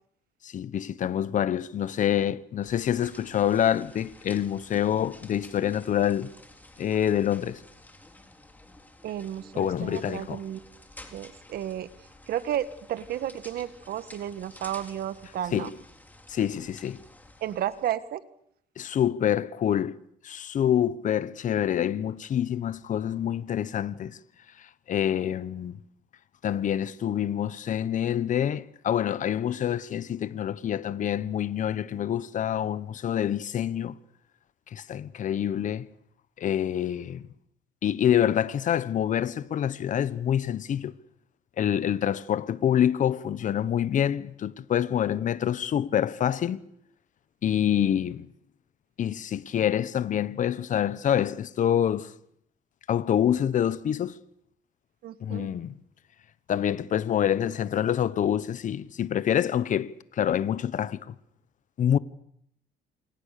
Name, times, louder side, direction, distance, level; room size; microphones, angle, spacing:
voice 1, 0.4-6.3 6.8-7.6 9.6-10.4 15.5-15.7 16.3-17.0 18.8-20.0 20.2-24.2 24.9-25.8 26.4-34.0 34.7-35.9 36.4-37.3 37.8-40.9 41.6-46.6 47.4-48.3 49.0-52.1 52.9-54.2 55.2-55.7 56.5-61.2 61.8-62.0, left 10 dB, 50° left, 1.2 m, -26 dB
sound 1, 2.6-18.0, left 1 dB, 10° left, 3.9 m, -51 dB
voice 2, 9.0-10.6 11.1-11.9 12.3-15.7 17.4-18.2 55.0-55.5, right 11 dB, 65° right, 1.7 m, -32 dB
29.0 x 27.0 x 6.9 m
cardioid pair, 110°, 17 cm